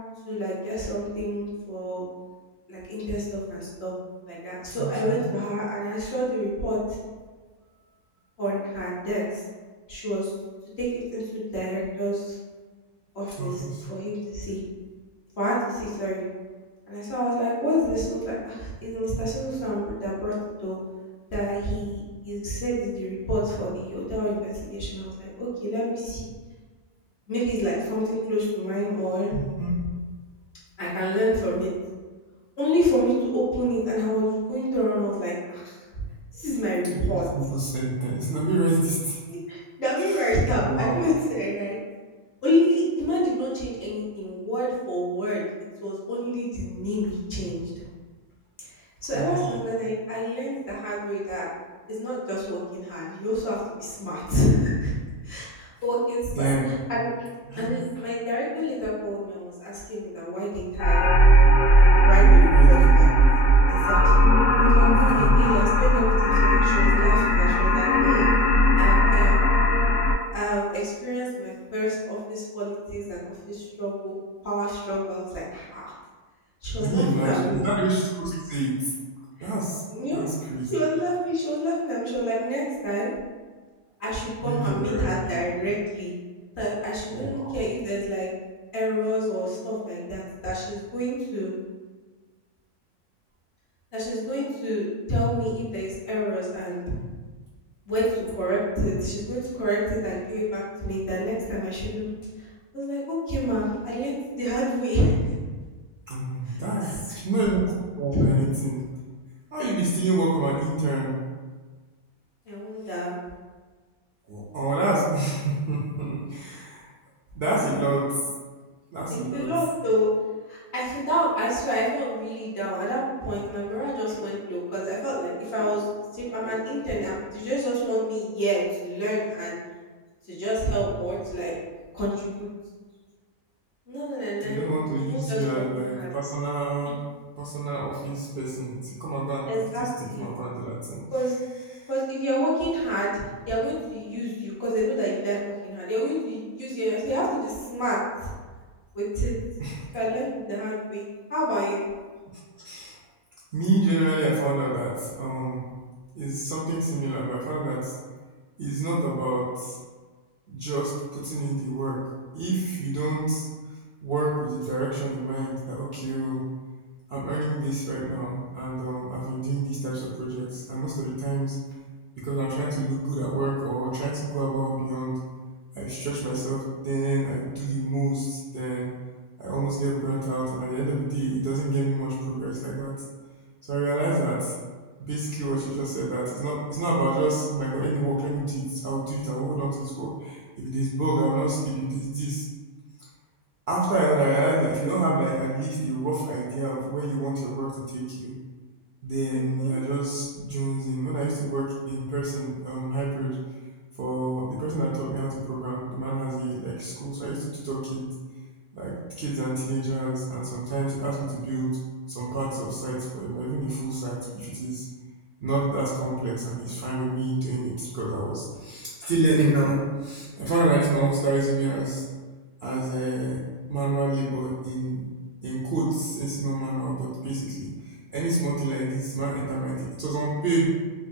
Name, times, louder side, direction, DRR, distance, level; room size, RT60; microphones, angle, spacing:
voice 1, 0.2-2.1 2.7-3.9 4.3-7.0 8.4-9.4 9.9-10.3 10.8-12.4 13.1-13.6 13.9-14.6 15.4-16.2 16.9-20.3 20.6-20.8 21.3-26.3 27.3-29.4 30.8-31.7 32.6-35.8 36.3-37.2 39.3-41.8 42.4-47.6 48.6-51.5 51.9-54.9 55.2-57.1 57.5-61.0 62.0-63.1 63.7-64.2 64.6-68.3 68.8-69.4 70.3-74.1 74.4-75.9 76.6-77.6 79.4-79.5 79.9-80.2 80.7-83.1 84.0-86.1 86.6-88.3 88.7-91.5 93.9-96.8 97.9-102.5 102.7-105.3 106.5-106.9 108.1-108.3 112.5-113.2 119.1-120.1 120.5-129.6 130.3-131.6 131.9-132.5 133.9-134.7 135.0-136.1 139.5-140.3 141.1-141.4 141.9-148.3 148.9-149.4 149.9-151.8 199.3-199.8, equal, 45° left, -7 dB, 1.2 m, -28 dB
voice 2, 4.8-5.2 13.4-13.8 29.3-29.8 36.9-39.2 40.1-40.2 40.5-41.0 49.1-49.5 56.3-56.6 57.4-57.7 62.5-62.9 65.0-65.3 76.8-78.9 79.4-79.8 80.1-80.7 84.4-85.4 87.1-87.5 106.1-108.9 109.5-111.2 114.3-116.9 117.3-118.2 118.9-119.5 134.4-137.0 137.4-141.0 141.7-141.9 149.6-149.8 152.6-153.0 153.5-155.7 156.1-157.9 158.6-159.8 160.5-162.0 162.3-163.5 164.0-166.5 167.1-171.5 172.2-175.2 175.7-178.9 179.4-182.9 183.7-184.5 185.0-192.4 193.7-198.3 199.0-203.4 204.0-208.1 208.7-211.8 212.1-214.8 215.4-222.0 222.6-223.4 223.7-225.0 225.4-230.7, right 2 dB, 60° right, -5 dB, 0.6 m, -27 dB
sound 1, 60.8-70.1, equal, 65° left, 0.8 m, -17 dB
3.7 x 2.7 x 2.6 m, 1.4 s
omnidirectional pair, 1.5 m